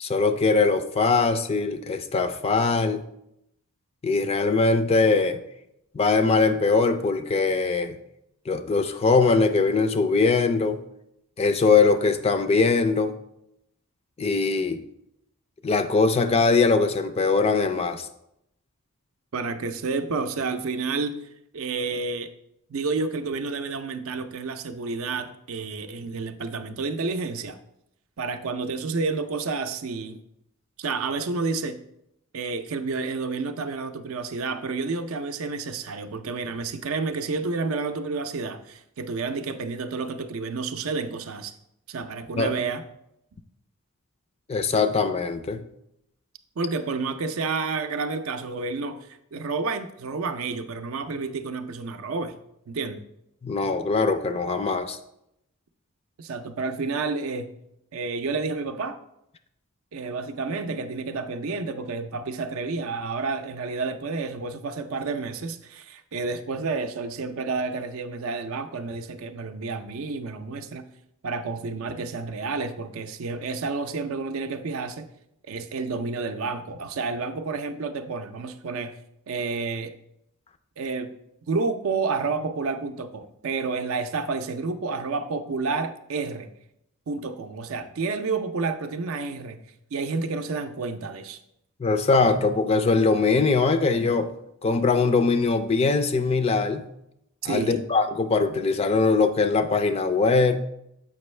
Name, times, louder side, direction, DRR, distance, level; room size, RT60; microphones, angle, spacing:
voice 1, 0.0-3.0 4.0-5.4 5.9-8.0 8.5-10.8 11.4-13.1 14.2-14.8 15.6-18.1 42.4-42.6 44.5-45.6 53.4-55.0 91.8-94.3 94.6-96.8 97.4-100.6, left 4 dB, 25° left, 10 dB, 0.3 m, -21 dB
voice 2, 19.3-21.2 21.5-22.3 22.7-27.6 28.2-30.2 30.8-31.8 32.3-41.5 41.9-42.8 46.6-52.3 52.7-53.0 56.2-57.5 57.9-59.0 59.9-70.8 71.2-75.1 75.5-79.0 79.3-79.9 80.8-81.1 81.5-86.5 87.1-89.6 89.9-91.4 97.4-97.8, right 4 dB, 65° right, 9 dB, 0.5 m, -30 dB
7.0 x 5.2 x 3.2 m, 0.80 s
head